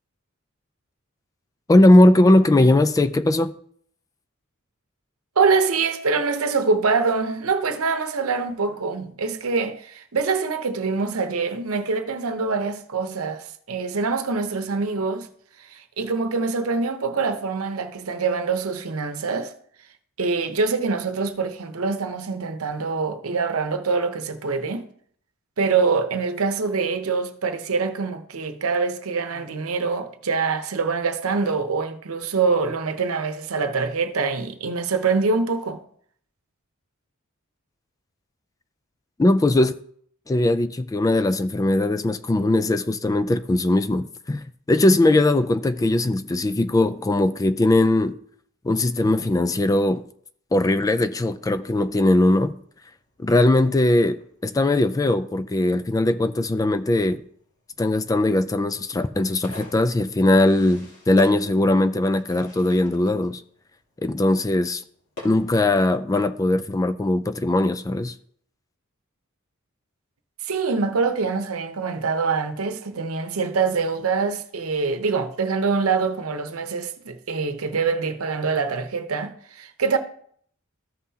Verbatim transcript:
Hola amor, qué bueno que me llamaste. ¿Qué pasó? Hola, sí, espero no estés ocupado. No, pues nada más hablar un poco. Es que, ¿ves la cena que tuvimos ayer? Me quedé pensando varias cosas. Eh, cenamos con nuestros amigos y como que me sorprendió un poco la forma en la que están llevando sus finanzas. Eh, yo sé que nosotros, por ejemplo, estamos intentando ir ahorrando todo lo que se puede, pero en el caso de ellos pareciera como que cada vez que ganan dinero ya se lo van gastando o incluso lo meten a veces a la tarjeta y, y me sorprendió un poco. No, pues ves, te había dicho que una de las enfermedades más comunes es justamente el consumismo. De hecho, sí me había dado cuenta que ellos en específico como que tienen un sistema financiero horrible. De hecho, creo que no tienen uno. Realmente está medio feo porque al final de cuentas solamente están gastando y gastando en sus, tra- en sus tarjetas y al final del año seguramente van a quedar todavía endeudados. Entonces, nunca van a poder formar como un patrimonio, ¿sabes? Sí, me acuerdo que ya nos habían comentado antes que tenían ciertas deudas, eh, digo, dejando a un lado como los meses eh, que deben de ir pagando de la tarjeta, que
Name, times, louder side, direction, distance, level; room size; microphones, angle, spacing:
voice 1, 1.7-3.5 39.2-39.7 40.3-48.2 48.6-50.1 50.5-52.5 53.2-57.2 57.8-63.4 64.0-64.8 65.2-68.1, left 1 dB, 15° left, 0.3 m, -20 dB
voice 2, 5.4-15.3 15.6-19.5 20.2-24.9 25.6-35.8 70.4-80.0, right 4 dB, 90° right, 0.8 m, -24 dB
Fireworks, 50.8-65.8, left 2 dB, 55° left, 3.0 m, -46 dB
14.0 x 5.6 x 2.8 m
head